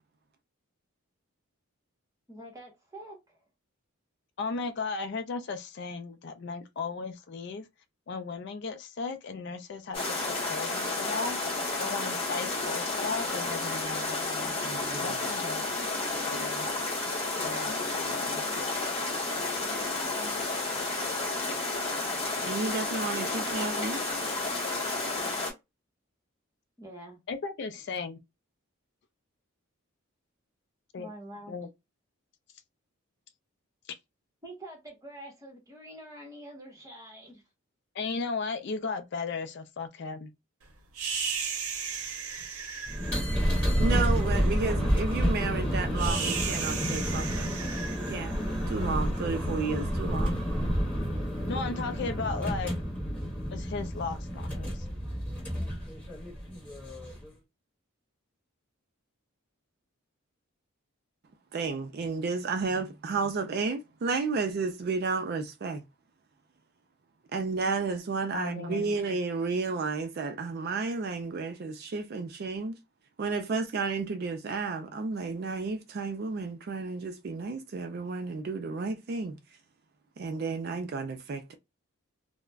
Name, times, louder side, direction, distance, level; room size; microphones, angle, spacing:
voice 1, 2.3-3.4 19.5-20.6 26.8-27.2 30.9-31.6 34.4-37.4, right 1 dB, 15° right, 0.9 m, -46 dB
voice 2, 4.4-7.7 8.1-14.7 15.0-15.7 16.1-16.7 17.4-18.5 20.3-20.4 27.3-28.2 30.9-31.1 31.5-31.7 33.9-34.0 37.9-40.3 51.5-52.7 53.5-54.9 68.3-68.9, left 4 dB, 50° left, 0.3 m, -36 dB
sound 1, 9.9-25.5, left 2 dB, 25° left, 1.1 m, -31 dB
voice 3, 14.6-15.3 22.4-24.0 43.8-47.6 48.1-48.3 48.7-50.3 61.5-65.8 67.3-72.7 73.2-79.4 80.2-81.5, right 4 dB, 45° right, 0.3 m, -32 dB
sound 2, 40.9-51.3, right 3 dB, 80° right, 0.6 m, -35 dB
sound 3, 42.9-57.3, equal, 5° left, 1.2 m, -30 dB
2.4 x 2.0 x 3.2 m
head